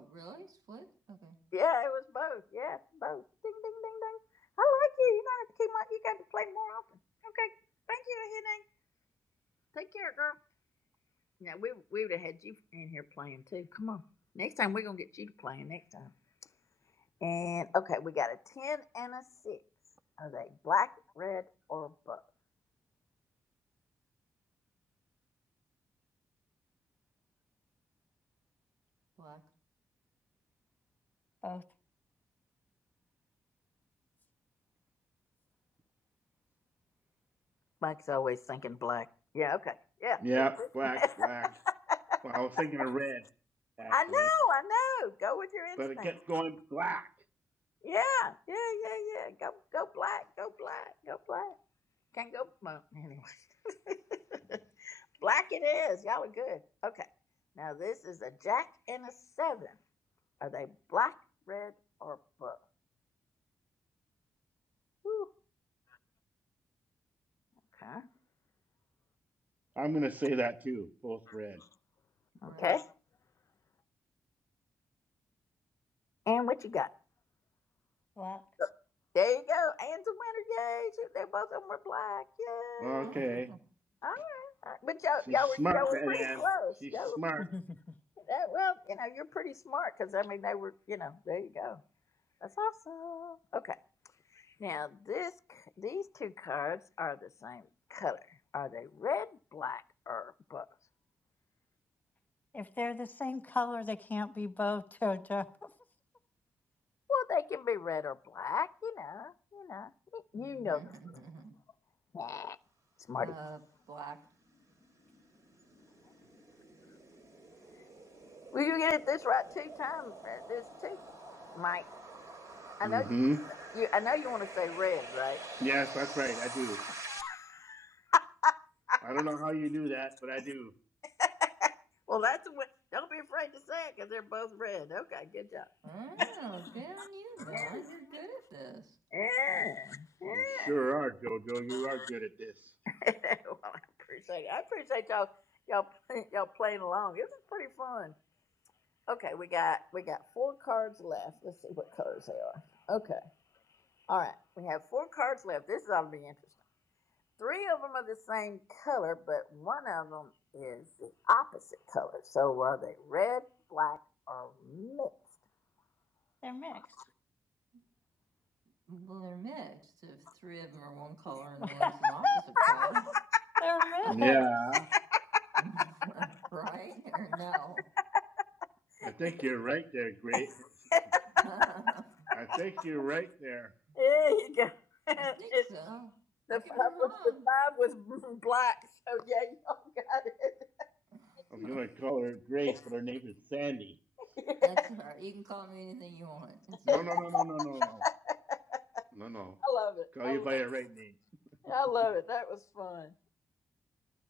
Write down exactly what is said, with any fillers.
Really? Split? Okay. Yeah, it was both. Yeah, both. Ding, ding, ding, ding. I like you. You got to keep my, you got to play more often. Okay. Thank you, Henning. Take care, girl. Yeah, we we would have had you in here playing too. Come on. Next time we're gonna get you to playing next time. And okay, we got a ten and a six. Are they black, red, or both? Black. Both. Mike's always thinking black. Yeah, okay. Yeah. Yeah, black, black. Well, I was thinking of red. Actually. I know, I know. Go with your instinct. But it kept going black. Yeah, yeah, yeah, yeah. Go, go black, go black, go black. Can't go, well, anyway. Black it is. Y'all are good. Okay. Now this is a jack and a seven. Are they black, red, or both? Whew. Okay. I'm going to say that too. Both red. Okay. And what you got? Black. There you go. Anne's a winner. Yay. They both of them were black. Yay. Okay. All right. All right. But y'all, y'all, were, y'all were pretty Anne. close. She's y'all smart. Were, uh, well, you know, you're pretty smart because, I mean, they were, you know, there you go. That's awesome. Okay. Now, this, these two cards are the same color. Are they red, black, or both? If they're the same color, they can't be both, Jojo. Well, they can be red or black, you know, you know, you know. Smarty. Uh, black. Well, you get it this right two times. Uh, this two, Mike. I know mm-hmm. you, you. I know you want to say red, right? Yes, that's right. I do. I don't know how you do that, but I do. Well, that's a, don't be afraid to say it because they're both red. Okay, good job. Oh, good on you, man. You're good at this. Yeah. yeah. You sure are, JoJo. You are good at this. Well, I appreciate it. I appreciate y'all y'all y'all playing along. This is pretty fun. Okay, we got we got four cards left. Let's see what colors they are. Okay. All right. We have four cards left. This ought to be interesting. Three of them are the same color, but one of them is the opposite color. So are they red, black, or mixed? They're mixed. Well, they're mixed. If three of them are one color and one's an opposite color. They're mixed. Yeah. Right? Or no? I think you're right there, Grace. I think you're right there. There you go. I think so. The five, was, the five was black, so yeah, y'all got it. I'm going to call her Grace, but her name is Sandy. That's right. You can call me anything you want. No, no, no, no, no, no, no. No, no. I love it. Call I you by your right name. I love it. That was fun.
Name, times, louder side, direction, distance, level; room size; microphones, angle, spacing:
voice 1, 0.0-1.4 29.2-29.4 72.4-72.7 83.0-83.6 110.3-111.5 113.2-114.2 135.8-139.0 168.9-172.3 172.7-173.0 174.0-174.3 175.6-177.8 181.4-182.0 185.1-186.1 186.5-187.4 191.1-191.8 194.6-197.2, right 4 dB, 80° right, 1.6 m, -46 dB
voice 2, 1.5-4.2 4.6-6.8 7.2-7.5 7.9-8.6 9.8-10.3 11.4-14.0 14.3-16.1 17.2-19.6 20.2-20.9 21.2-21.4 21.7-22.2 37.8-39.1 39.3-39.8 40.0-40.7 41.0-42.2 42.6-42.7 43.9-46.1 47.8-51.5 52.1-53.4 53.6-57.1 57.6-59.7 60.4-61.1 61.5-61.7 62.0-62.6 65.0-65.3 67.8-68.1 72.4-72.8 76.3-76.9 78.6-78.7 79.1-83.4 84.0-87.2 88.3-91.8 92.4-93.8 94.6-98.2 98.5-100.7 107.1-110.8 112.1-112.6 113.1-113.3 118.5-121.0 121.5-121.8 122.8-123.1 123.7-125.4 127.1-128.6 128.9-129.3 131.2-131.7 132.1-135.7 136.2-136.3 137.4-137.8 139.1-140.8 141.7-142.1 142.9-143.8 144.1-145.3 145.7-148.1 149.1-152.6 152.9-153.2 154.1-156.3 157.4-161.6 161.9-163.4 163.7-164.0 164.3-165.1 172.6-174.0 174.7-175.9 176.2-176.3 178.1-178.2 179.0-179.3 180.3-180.4 180.9-181.7 182.3-182.6 184.0-184.7 185.1-185.7 186.5-188.8 189.1-190.5 190.8-190.9 191.6-191.7 192.7-192.8 194.2-194.9 196.9-199.0 199.6-200.7 201.6-203.3, left 6 dB, 55° left, 0.7 m, -34 dB
voice 3, 40.2-41.4 42.2-43.2 43.8-43.9 44.2-44.3 45.8-47.1 69.8-71.6 82.8-83.5 85.3-86.4 87.2-87.5 122.8-123.4 125.6-126.8 129.0-130.7 140.3-142.7 174.1-174.8 179.0-180.5 182.3-183.7 191.5-193.9 196.8-197.8 199.2-199.5 200.2-201.1, right 2 dB, 25° right, 1.1 m, -34 dB
voice 4, 102.5-105.7 166.4-166.8 171.6-172.9 173.6-174.4, left 3 dB, 30° left, 1.1 m, -34 dB
sound 1, 114.0-127.2, right 2 dB, 60° right, 4.0 m, -47 dB
14.5 x 12.5 x 5.8 m
cardioid pair, 70°, 6 cm